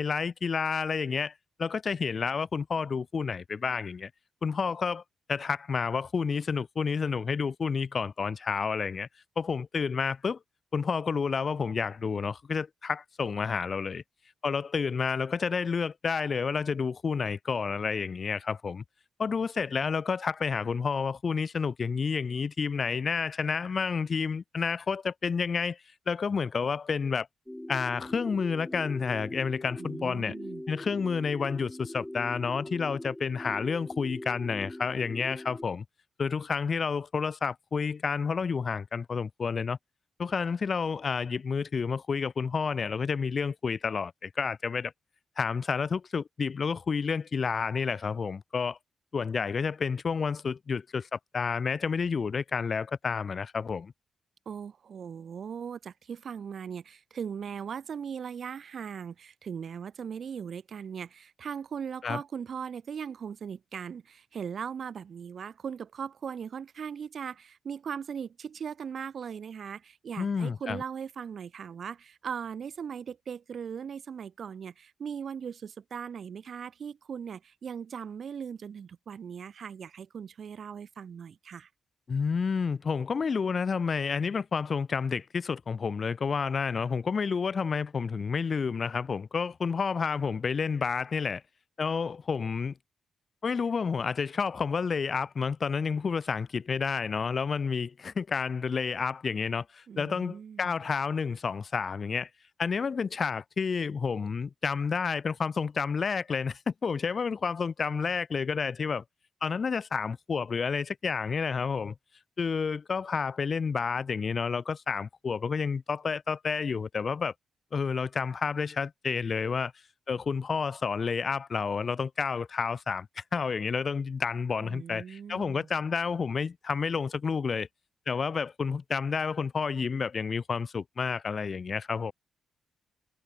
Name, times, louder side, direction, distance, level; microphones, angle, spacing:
voice 1, 0.0-1.3 1.6-4.1 4.4-5.0 5.3-9.1 9.4-10.4 10.7-14.0 14.4-18.8 19.2-25.8 26.1-27.3 27.7-30.3 30.7-35.8 36.2-39.8 40.2-44.9 45.4-48.8 49.1-53.9 62.0-62.2 70.2-70.8 82.1-91.4 91.8-92.7 93.4-102.3 102.6-109.0 109.4-111.9 112.4-117.3 117.7-119.7 120.1-127.7 128.1-132.1, left 5 dB, 40° left, 0.4 m, -30 dB
sound 1, 27.5-35.6, left 1 dB, 5° left, 0.7 m, -42 dB
voice 2, 29.8-30.6 54.5-81.7 99.9-100.7 124.6-125.7, right 7 dB, 55° right, 0.5 m, -39 dB
wide cardioid pair, 140°, 0 cm